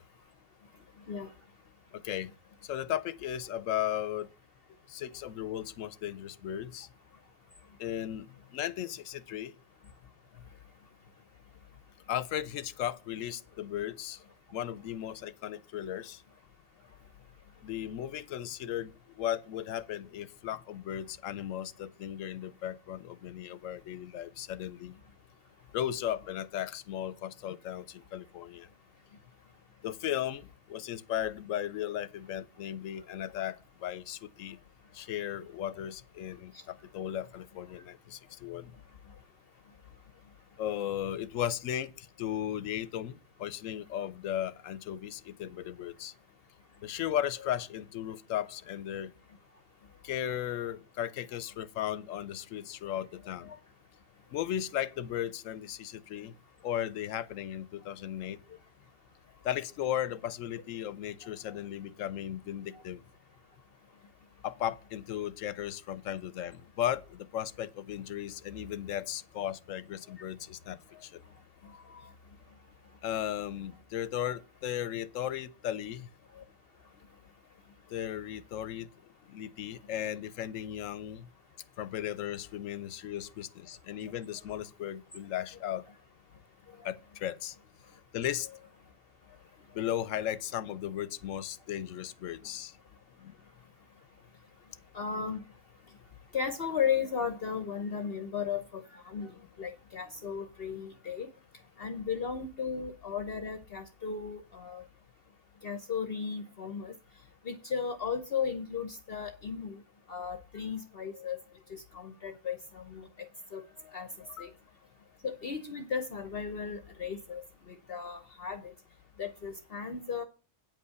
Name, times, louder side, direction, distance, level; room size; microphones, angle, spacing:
voice 1, 1.9-2.3 2.6-4.3 4.9-6.9 7.8-9.5 10.4-10.5 12.1-14.2 14.5-16.2 17.6-25.0 25.7-28.7 29.8-34.6 34.9-38.7 40.6-46.1 46.8-49.1 50.0-53.5 54.3-56.3 56.6-58.4 59.4-63.0 64.4-71.2 73.0-76.1 77.9-78.9 79.3-81.3 81.8-85.8 86.8-87.6 88.1-88.5 89.7-92.8 93.2-93.4 114.4-114.5, left 11 dB, 85° left, 1.0 m, -36 dB
voice 2, 94.9-95.4 96.3-99.3 99.6-101.3 101.8-104.8 105.6-106.9 107.4-109.8 110.1-111.4 111.7-113.1 113.5-113.6 113.9-114.5 115.2-117.4 117.7-118.7 119.2-120.2, left 6 dB, 55° left, 1.0 m, -35 dB
9.1 x 5.4 x 6.9 m
omnidirectional pair, 1.3 m